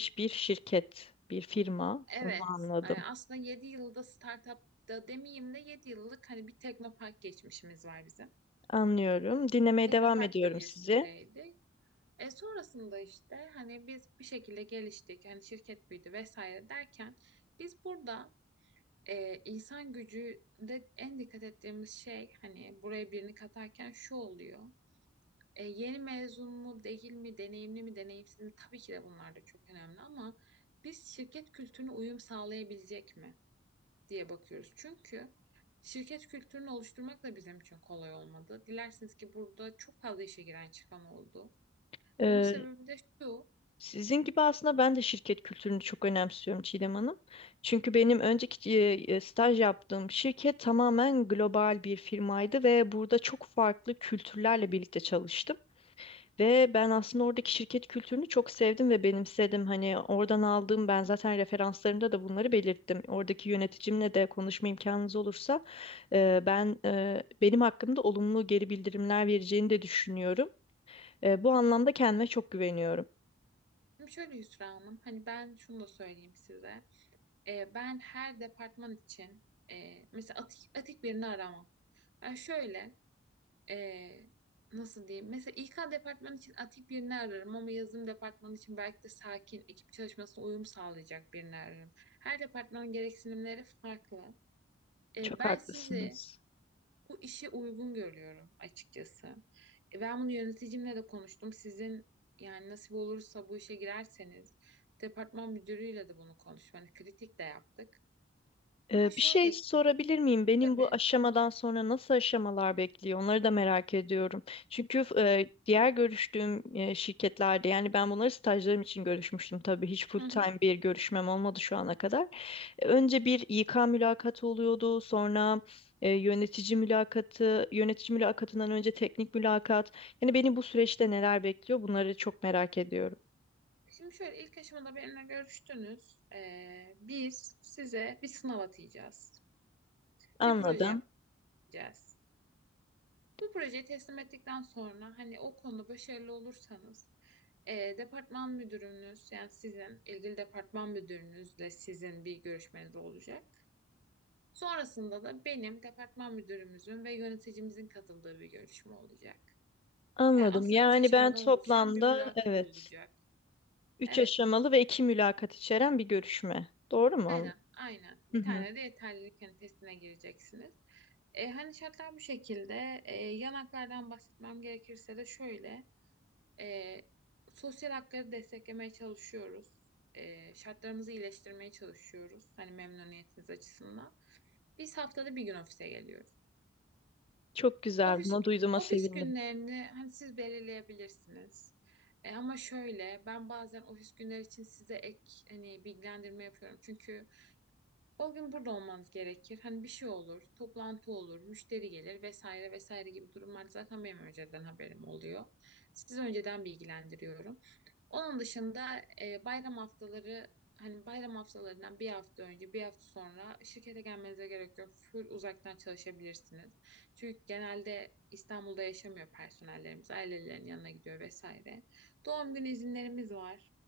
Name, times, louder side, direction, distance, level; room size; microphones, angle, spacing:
voice 1, 0.0-2.8 8.7-11.1 42.2-42.6 43.8-55.6 56.0-70.5 70.9-73.0 95.4-95.6 95.9-96.1 108.9-133.1 140.4-141.0 160.2-162.9 164.0-167.5 168.3-168.6 187.6-189.3, left 4 dB, 30° left, 0.4 m, -29 dB
voice 2, 2.1-2.5 2.8-4.6 4.9-8.3 9.9-11.5 12.2-18.3 19.1-24.7 25.6-29.4 29.7-30.3 30.8-33.3 34.1-35.3 35.8-41.5 42.3-43.4 74.0-77.1 77.5-79.4 79.7-81.7 82.2-82.9 83.7-84.3 84.7-89.6 89.9-94.3 95.1-96.2 97.1-102.0 102.4-107.9 108.9-109.5 110.6-111.0 120.2-120.5 133.9-139.2 140.5-141.0 141.7-141.9 143.4-147.0 147.2-153.4 154.5-159.4 160.4-163.1 164.0-164.3 167.3-171.1 171.3-175.8 176.6-177.0 177.6-179.6 180.1-184.4 184.8-186.2 188.0-188.3 188.8-191.5 191.9-192.0 192.2-197.5 198.2-207.8 208.1-210.5 210.8-223.7, right 3 dB, 65° right, 0.9 m, -44 dB
19.0 x 6.6 x 3.0 m
head